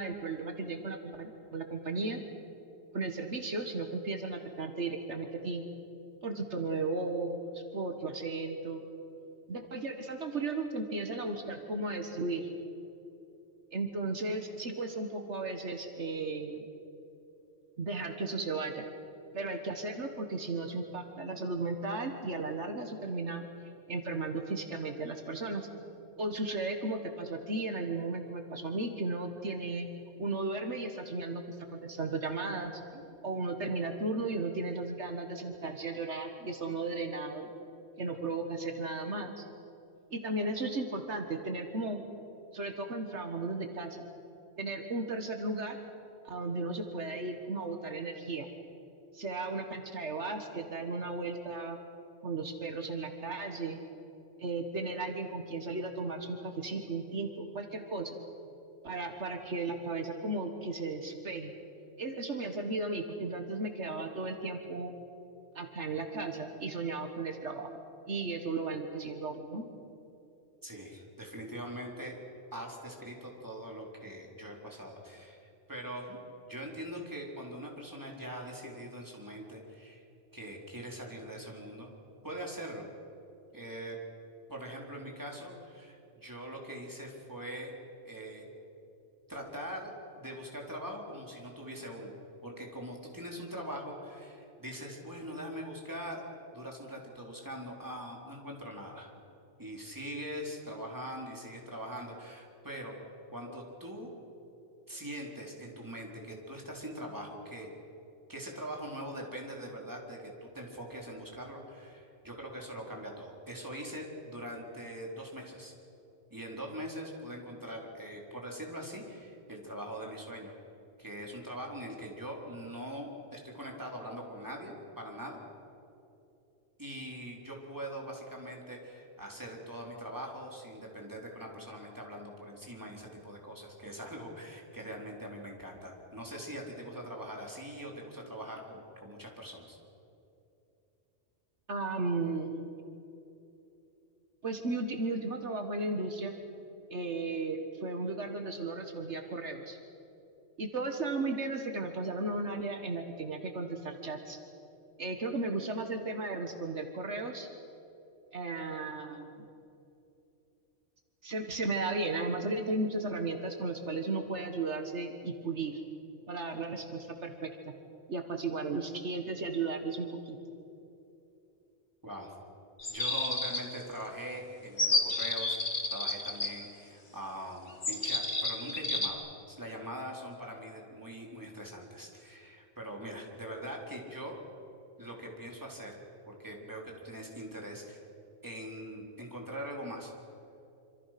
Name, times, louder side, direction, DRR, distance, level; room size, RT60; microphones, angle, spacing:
voice 1, 0.0-2.2 2.9-5.6 6.2-8.8 9.5-12.5 13.7-16.7 17.8-18.8 19.3-23.4 23.9-25.7 26.2-29.9 30.2-32.7 33.2-37.5 38.0-39.5 40.1-42.0 42.5-44.1 44.6-45.8 46.2-48.5 49.1-51.8 52.2-53.8 54.4-58.2 58.8-61.5 62.0-64.9 65.6-67.7 68.1-69.7 141.7-142.6 144.4-146.4 146.9-149.8 150.6-154.4 155.0-157.5 158.3-159.5 161.2-165.8 166.3-167.5 168.1-170.4, right 3 dB, 75° right, 5 dB, 1.9 m, -35 dB
voice 2, 70.6-72.1 72.5-76.2 76.5-80.0 80.3-81.9 82.2-82.8 83.5-84.0 84.5-87.7 88.0-88.4 89.3-92.1 92.4-96.2 96.5-99.1 99.6-102.9 103.3-104.2 104.9-107.7 108.3-115.7 116.3-120.5 121.0-125.4 126.8-139.8 172.0-172.4 172.9-175.6 175.9-184.3 185.0-186.0 186.3-188.0 188.4-190.1, equal, 15° right, -1 dB, 4.0 m, -42 dB
sound 1, 172.8-173.8 174.8-176.5 177.8-179.1, left 2 dB, 45° left, 2.4 m, -30 dB
26.5 x 26.5 x 5.9 m, 2.8 s
omnidirectional pair, 1.2 m